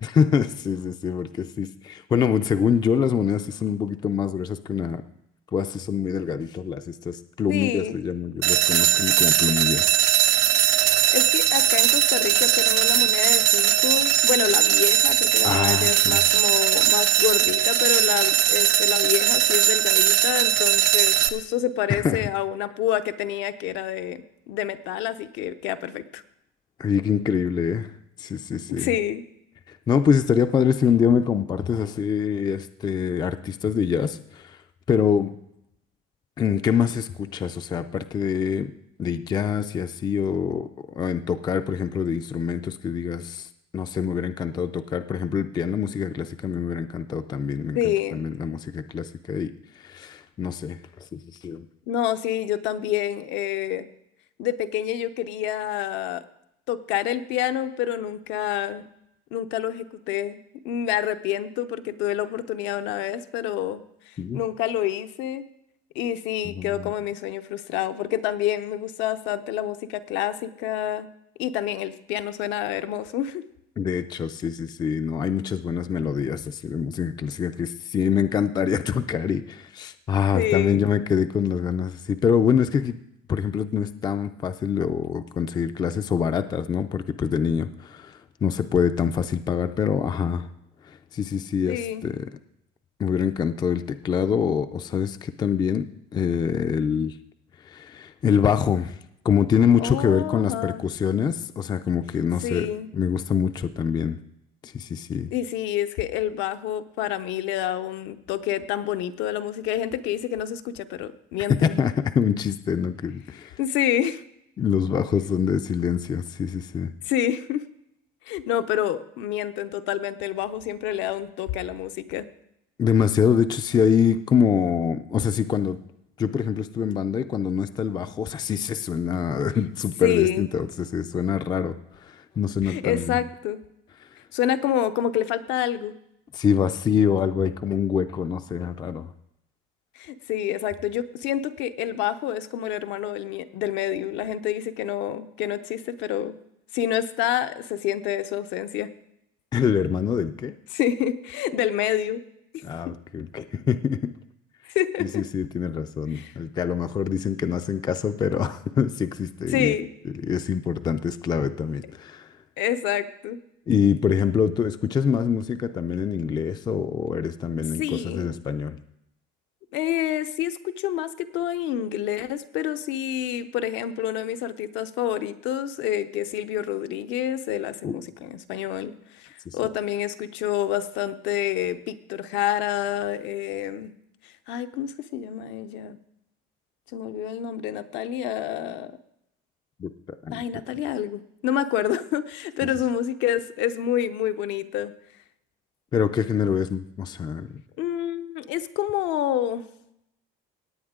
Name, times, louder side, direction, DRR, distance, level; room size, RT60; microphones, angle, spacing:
voice 1, 0.0-5.0 5.5-9.9 10.7-11.1 15.4-16.2 21.9-22.3 26.8-27.9 28.2-28.9 29.7-34.6 34.9-35.4 36.4-38.7 39.0-43.5 43.7-49.5 49.8-50.8 51.4-51.7 64.2-64.4 66.4-66.9 73.8-83.0 83.3-90.5 90.9-92.3 93.0-97.2 97.6-99.0 99.2-102.7 102.9-104.2 104.6-105.3 111.6-113.6 114.6-116.9 122.8-125.8 126.2-131.8 132.0-133.2 136.3-139.1 149.5-150.6 152.6-154.2 155.0-159.8 160.2-162.3 163.7-168.8 177.8-178.0 179.5-179.6 189.8-189.9 190.2-190.4 195.9-197.6, left 7 dB, 20° left, 10 dB, 0.4 m, -25 dB
voice 2, 7.5-8.0 11.1-26.2 28.7-29.2 47.7-48.2 51.9-53.9 54.4-56.2 56.7-58.9 59.3-63.8 64.3-65.5 65.9-71.1 71.4-73.4 80.3-80.8 91.7-92.1 99.8-100.8 102.4-102.9 105.3-111.9 113.6-114.2 117.1-117.6 118.3-122.3 130.0-130.5 132.6-133.6 134.3-136.0 140.0-146.4 146.7-148.9 150.7-152.2 152.5-152.6 154.7-155.2 156.1-156.3 159.5-159.9 162.6-163.4 167.8-168.3 169.7-183.9 184.2-186.0 186.9-189.0 190.3-194.9 197.8-199.6, left 11 dB, 70° left, 9 dB, 0.7 m, -27 dB
sound 1, 8.4-21.3, right 11 dB, 85° right, 0.9 m, -19 dB
17.5 x 8.7 x 3.7 m, 0.80 s
cardioid pair, 155°, 19 cm